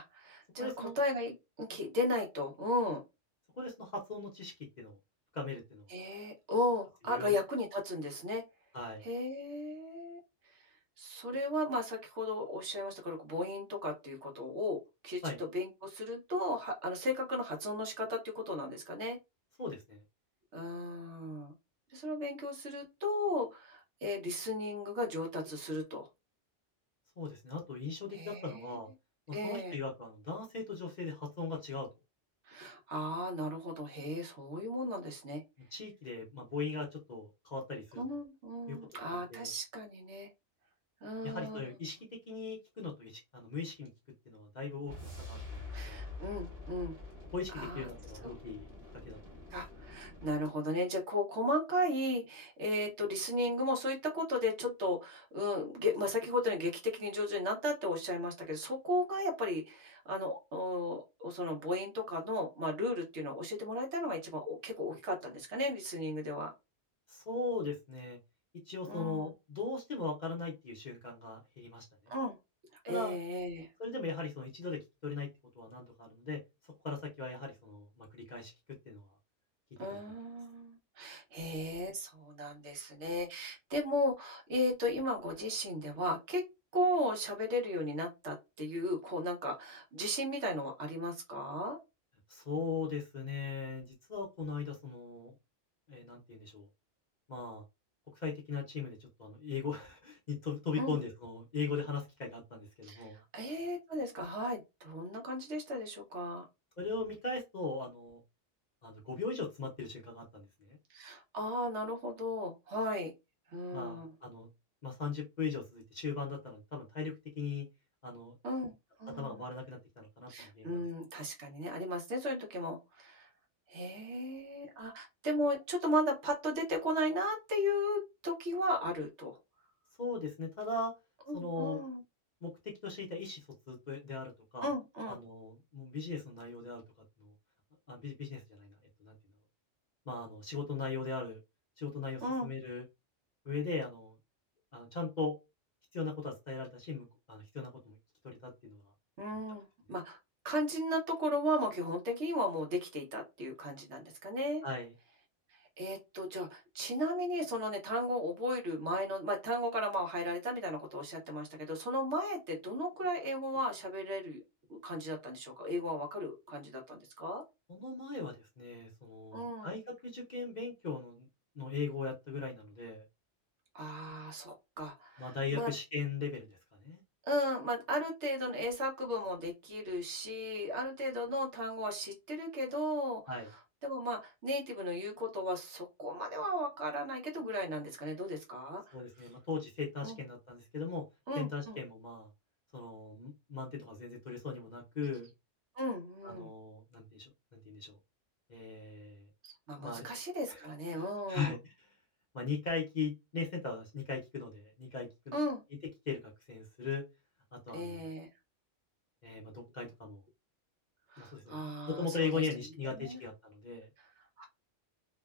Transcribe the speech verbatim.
じゃあ、そこでその答えがいき出ないと。うん。そこでその発音の知識っていうのを深めるっていうのを、へえ、おお、あ、が、いろいろ役に立つんですね。はい。へえ。それは、ま、先ほどおっしゃいましたけど、母音とかっていうことをきちはい。っと勉強すると、はあの、正確な発音の仕方っていうことなんですかね？そうですね。うーん。で、それを勉強すると、え、リスニングが上達すると。そうですね。あと印象的だったのへが、ま、え。えその人え。曰く、あの、男性と女性で発音が違うと。ああ、なるほど。へえ、そういうもんなんですね。うん、地域で、ま、母音がちょっと変わったりするとうんうん。いうことを聞ああ、確いて、かにね。うやはりそういうーん。意識的に聞くのと、いしあの、無意識に聞くっていうのはだいぶ大きな差があると思うので、うんうん。そこを意識できるああ、ようになったのは大そう。きいきっかけだと思います。あ、なるほどね。じゃ、こう、細かい、えっと、リスニングもそういったことでちょっと、うん、げま、先ほどに劇的に上手になったっておっしゃいましたけど、そこがやっぱり、あの、おお、その母音とかの、ま、ルールっていうのを教えてもらえたのが一番お結構大きかったんですかね？リスニングでは。そうですね。一応うん。その、どうしてもわからないっていう瞬間が減りましたね。うん。ええただ、ええ。それでもやはりその一度で聞き取れないってことは何度かあるので、そこから先はやはりその、ま、繰り返し聞くっていうのは効いうたかなと思います。ーん。へえ、そうなんですね。でも、えっと、今ご自身では、結構喋れるようになったっていう、こうなんか、自信みたいのはありますか？そうですね。実はこの間その、え、何て言うんでしょう、まあ、国際的なチームでちょっとあの、英語にと飛び込んうん。で、その、英語で話す機会があったんですけども、ええ、そうですか。はい。どんな感じでしたでしょうか？それを見返すと、あのあの、ごびょう以上詰まってる瞬間があったんですね。ああ、なるほど。はい。うーまん。あ、あの、ま、さんじゅっぷん以上続いて終盤だったので、多分体力的にあの、うん、頭がうん。回らなくなってきたのかなっていうのが原因なんです。うん、確かにね、ありますね、そういう時も。へえ、あ、でもちょっとまだパッと出てこないなっていう時はあると。そうですね。ただ、うその、んうん。目的としていた意思疎通とであるとか、うんうん。あの、もうビジネスの内容であるとかっていうのを、あ、ビビジネスじゃないな、えっと、何て言うんだろう。まあ、あの、仕事の内容である仕事内容を進うん。める上で、あのあの、ちゃんと必要なことは伝えられたし、むこあの、必要なことも聞き取れたっていうのがうん、大きかったですね。ま、肝心なところは、ま、基本的にはもうできていたっていう感じなんですかね。はい。えっと、じゃあ、ちなみにそのね、単語を覚える前の、ま、単語から、ま、入られたみたいなことをおっしゃってましたけど、その前ってどのくらい英語は喋れる感じだったんでしょうか？英語は分かる感じだったんですか？その前はですね、その、うん。大学受験勉強のの英語をやったぐらいなので、ああ、そっか。ま、大学ま試験レベルですかね。うん、ま、ある程度の英作文もできるし、ある程度の単語は知ってるけど、はい。でも、ま、ネイティブの言うことはそこまではわからないけどぐらいなんですかね。どうですか？そうですね、ま、当時センター試うん。験だったんですけども、センター試うんうん。験も、まあ、その、ん、満点とか全然取れそうにもなく、うんあうん。の、なんて言うんでしょうなんて言うんでしょう。ええ、ま、難まあ、しいですからね。はい。うん。ま、にかいきね、センターはにかい聞くので、にかい聞くのうん。聞いてきてるか苦戦する、あとえあの、え。ええ、ま、読解とかも、ま、そうですね。もとああ、もと英語にはそうですにし苦手意識ね。があったので、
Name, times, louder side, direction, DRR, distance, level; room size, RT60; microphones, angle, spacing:
voice 1, 0.0-3.0 5.9-8.4 9.0-10.2 11.0-19.2 20.5-21.5 21.9-26.1 28.1-28.8 29.3-29.7 32.5-35.4 38.0-40.3 41.0-41.6 45.7-46.9 47.5-47.9 48.2-48.3 49.5-66.5 68.8-69.3 72.1-72.4 72.8-73.7 79.8-86.4 86.7-91.8 100.8-101.0 102.8-106.4 110.9-113.1 113.5-114.1 118.4-118.7 119.0-119.5 120.3-123.3 123.7-129.4 131.3-132.0 134.6-135.2 142.2-142.5 149.2-150.2 150.4-154.6 155.8-164.4 164.7-167.4 169.3-169.7 173.7-175.7 177.2-183.2 183.8-189.0 190.0-190.2 191.3-191.8 195.8-196.5 199.7-201.5 205.3-205.6 207.7-208.3 211.1-212.4 213.0-213.2 214.4-214.5, left 1 dB, 75° right, 2 dB, 1.0 m, -35 dB
voice 2, 0.6-1.0 3.6-5.0 5.3-5.8 7.0-7.3 8.7-9.0 15.2-15.4 19.6-20.0 27.2-28.9 29.3-31.9 35.7-38.0 38.7-38.8 39.1-39.5 41.2-42.0 42.3-43.9 44.3-46.0 47.3-48.7 49.0-49.2 67.1-68.2 68.7-71.9 72.9-73.2 73.8-75.3 75.5-76.4 76.8-78.5 78.9-79.0 92.3-95.3 95.9-96.7 97.3-97.6 98.1-103.2 106.8-108.2 108.8-110.8 113.7-114.5 114.8-117.7 118.0-118.4 119.2-120.8 130.0-130.9 131.3-131.8 132.4-134.7 135.1-136.8 137.2-137.3 137.9-138.7 139.0-139.1 140.1-141.4 141.8-142.8 143.5-144.1 144.7-145.3 145.9-148.0 148.2-148.8 154.6-154.9 167.7-171.3 171.6-173.0 175.2-177.0 183.3-183.5 188.9-191.0 191.3-192.3 192.7-195.3 196.2-198.0 198.5-199.3 199.8-200.1 200.5-200.6 200.9-201.7 202.3-205.4 206.1-207.0 207.5-208.1 209.2-210.2 211.2-213.9, left 4 dB, 50° left, -1 dB, 0.6 m, -39 dB
sound 1, 44.8-50.5, left 3 dB, 35° right, 1.3 m, -46 dB
2.7 x 2.1 x 2.2 m, 0.24 s
omnidirectional pair, 1.2 m